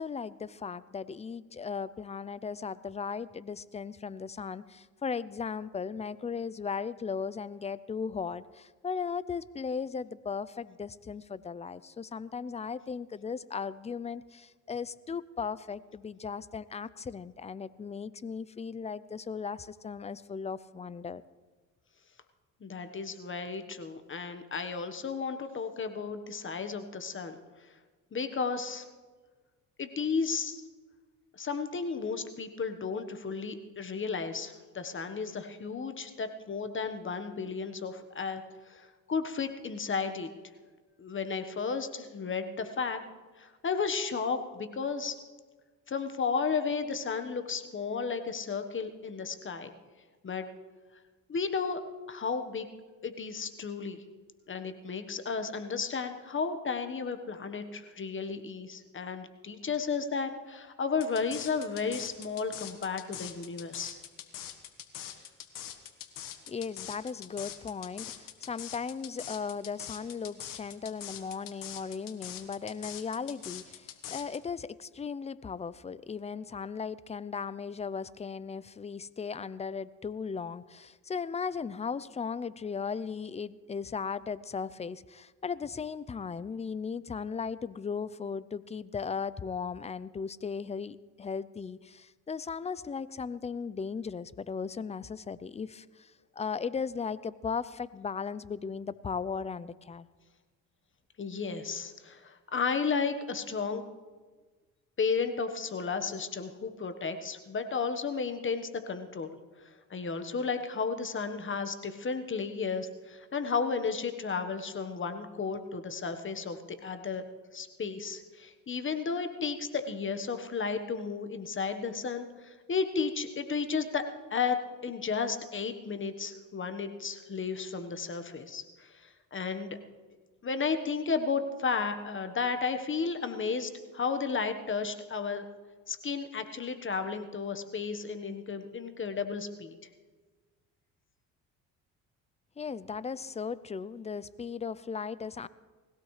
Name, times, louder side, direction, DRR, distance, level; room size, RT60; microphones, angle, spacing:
voice 1, 0.0-21.2 66.5-100.1 142.6-145.5, left 5 dB, 20° left, 18 dB, 0.5 m, -37 dB
voice 2, 22.6-27.4 28.1-28.9 29.8-30.6 31.3-40.3 41.0-43.0 43.4-45.2 45.9-49.7 50.2-50.4 51.3-51.8 52.1-52.7 53.0-54.0 54.5-64.0 101.2-103.8 105.0-109.4 109.6-117.2 117.5-124.6 124.8-129.8 130.4-135.4 135.9-139.8, left 5 dB, 35° left, 8 dB, 1.3 m, -33 dB
sound 1, 61.0-74.4, left 11 dB, 70° left, 1.5 m, -43 dB
20.5 x 16.5 x 3.3 m, 1.4 s
supercardioid pair, 80°, 34 cm